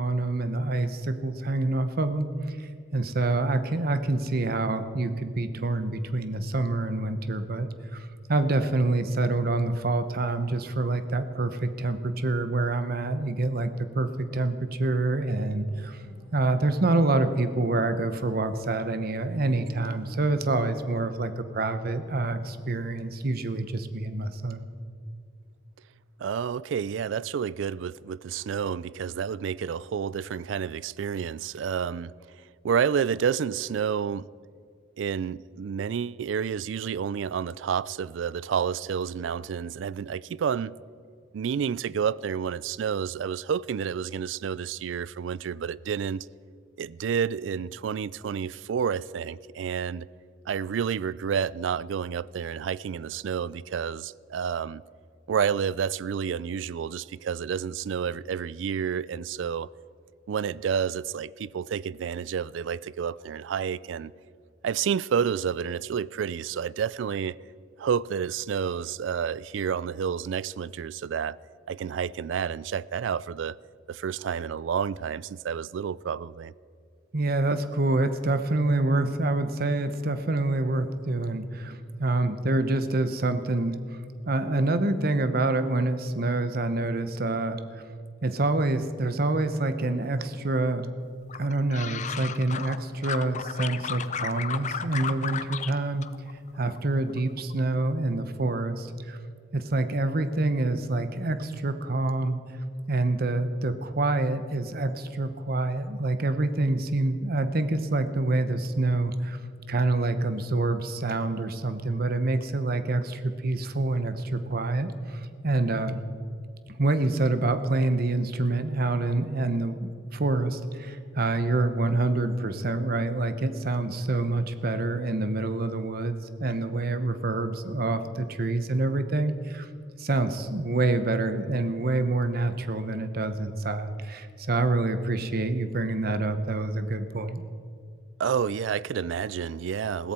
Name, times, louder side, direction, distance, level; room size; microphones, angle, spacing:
voice 1, 0.0-16.0 16.3-24.7 77.1-84.0 84.3-87.8 88.2-90.9 91.4-96.1 96.6-99.2 99.5-102.4 102.9-109.4 109.7-116.0 116.7-129.7 130.0-137.4, right 2 dB, 55° right, 0.9 m, -27 dB
sound 1, 15.7-21.0, equal, 30° right, 3.9 m, -50 dB
voice 2, 26.2-32.1 32.6-34.3 35.0-40.7 41.3-46.3 46.8-50.1 50.5-54.8 55.3-59.7 60.3-64.1 64.6-67.4 67.8-71.4 71.7-73.6 73.9-76.5 138.2-140.1, right 7 dB, 85° right, 0.3 m, -29 dB
sound 2, 91.3-92.8 93.0-95.7 96.0-96.8 97.1-97.5, left 7 dB, 40° left, 0.6 m, -34 dB
21.0 x 15.5 x 4.4 m
head